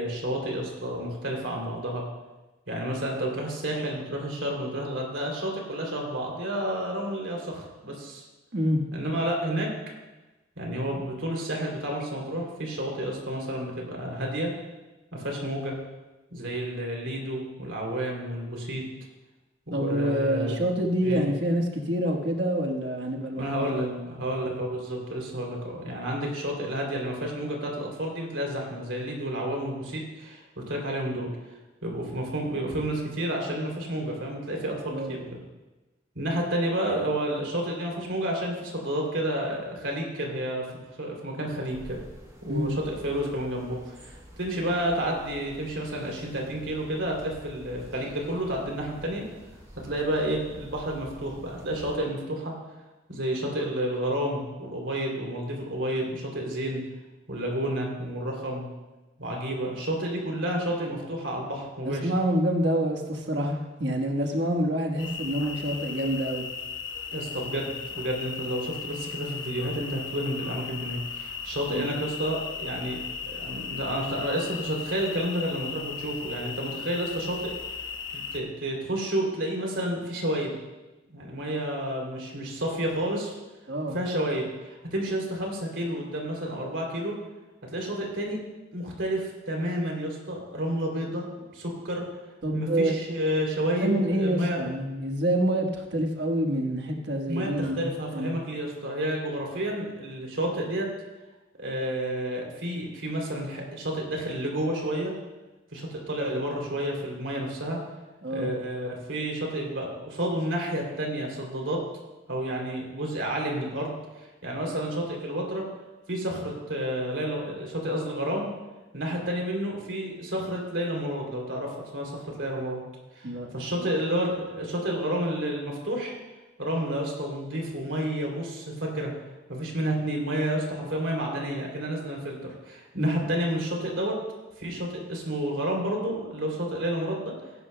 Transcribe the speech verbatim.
الشواطئ يا اسطى مختلفة عن بعضها. يعني مثلا انت بتروح الساحل، بتروح الشرم، بتروح الغردقة، الشواطئ كلها شبه بعض، يا رمل يا صخر بس. امم. انما لا هناك، يعني هو بطول الساحل بتاع مرسى مطروح في الشواطئ يا اسطى مثلا بتبقى هادية، ما فيهاش موجة، زي الليدو والعوام والبوسيت و... طب والشاطئ دي يعني ايه، فيها ناس كتيرة وكده ولا هنبقى ما انا لوحدنا هقول لك ولا؟ هقول لك اهو بالظبط، لسه هقول لك اهو. يعني عندك الشواطئ الهاديه اللي ما فيهاش موجه بتاعت الاطفال دي بتلاقيها زحمه، زي الليد والعوام والبوسيت اللي قلت لك عليهم دول. بيبقوا في مفهوم، بيبقوا فيهم ناس كتير عشان ما فيهاش موجه، فاهم؟ بتلاقي فيه اطفال كتير اه. وكده. الناحيه التانيه بقى، هو الشاطئ دي ما فيهاش موجه عشان في صدادات كده، خليج كده، هي في في مكان خليج كده. امم. وشاطئ فيروز كمان جنبه. تمشي بقى تعدي، تمشي مثلا عشرين تلاتين كيلو كده، هتلف الخليج ده كله، تعدي الناحيه التانيه، هتلاقي بقى ايه البحر المفتوح بقى، هتلاقي شواطئ مفتوحه زي شاطئ الغرام والأبيض ومالديف الأبيض وشاطئ زين واللاجونة والرخم وعجيبة. الشاطئ دي كلها شاطئ مفتوحة على البحر مباشر. اسمائهم جامدة أوي يا اسطى الصراحة، يعني من اسمائهم الواحد يحس ان هم شاطئ جامدة أوي. يا اسطى بجد بجد، انت لو شفت بس كده في الفيديوهات انت هتوهم بالأماكن هناك. الشاطئ هناك يا اسطى يعني، ده انا أنا لسه مش هتخيل الكلام ده غير لما تروح وتشوفه. يعني انت متخيل يا اسطى شاطئ ت- ت- تخشه تلاقيه مثلا في شوايب، يعني ميه مش مش صافيه خالص وفيها اه. شوايب. هتمشي يا اسطى خمسة كيلو قدام مثلا او اربعة كيلو، هتلاقي شاطئ تاني مختلف تماما يا اسطى، رمله بيضاء سكر، طب مفيش آه، بتعمل شوايب ايه يا اسطى؟ الميه. يعني ازاي المية بتختلف قوي من حتة زي الميه دي بتختلف، لحتة هفهمك تانية؟ ايه يا اسطى. هي جغرافيا الشواطئ ديت آه، في في مثلا ح- شاطئ داخل لجوه شويه، في شاطئ طالع لبره شويه في الميه نفسها. اه. آه، في شاطئ بقى قصاده الناحيه التانيه صدادات، او يعني جزء عالي من الارض. يعني مثلا شاطئ كليوباترا في صخره آه، ليلى، شاطئ قصدي الغرام الناحيه التانيه منه في صخره ليلى مراد، لو تعرفها اسمها صخره ليلى مراد. لا فالشاطئ اللي الصراحة. هو شاطئ الغرام المفتوح، رملة يا اسطى ونضيف ومية بص فجرة، مفيش منها اتنين، مية يا اسطى حرفيا مية معدنية أكنها نازلة من فلتر. الناحية مم. التانية من الشاطئ دوت في شاطئ اسمه الغرام برضو، اللي هو شاطئ ليلى مراد ده.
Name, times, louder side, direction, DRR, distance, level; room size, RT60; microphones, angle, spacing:
voice 1, 0.0-2.0 2.7-8.3 8.9-9.7 10.6-14.5 15.1-15.7 16.3-18.8 19.7-20.6 21.0-21.2 23.4-31.3 31.8-35.2 36.1-40.7 41.0-42.0 42.4-49.2 49.8-52.5 53.1-56.8 57.3-58.7 59.2-62.1 67.1-67.7 67.9-73.0 73.3-77.5 78.1-80.6 81.1-83.3 83.9-87.1 87.7-88.4 88.7-91.2 91.5-92.1 92.5-94.6 97.3-100.9 101.6-105.1 105.7-107.8 108.3-111.8 112.3-115.6 116.1-118.5 118.9-122.8 123.1-126.2 126.6-129.1 129.5-132.4 132.6-134.2 134.6-137.3, right 1 dB, 85° right, 0 dB, 2.9 m, -30 dB
voice 2, 19.7-24.2 34.9-35.1 42.5-42.8 61.9-66.5 71.7-71.9 83.7-84.0 92.4-93.0 93.8-98.4 108.2-108.5 123.2-123.9 133.0-133.2, right 1 dB, 60° right, 2 dB, 1.4 m, -27 dB
sound 1, 41.7-52.0, equal, 20° right, 3.2 m, -48 dB
sound 2, 65.0-78.4, left 6 dB, 80° left, 1.1 m, -37 dB
16.0 x 11.0 x 2.2 m, 1.1 s
head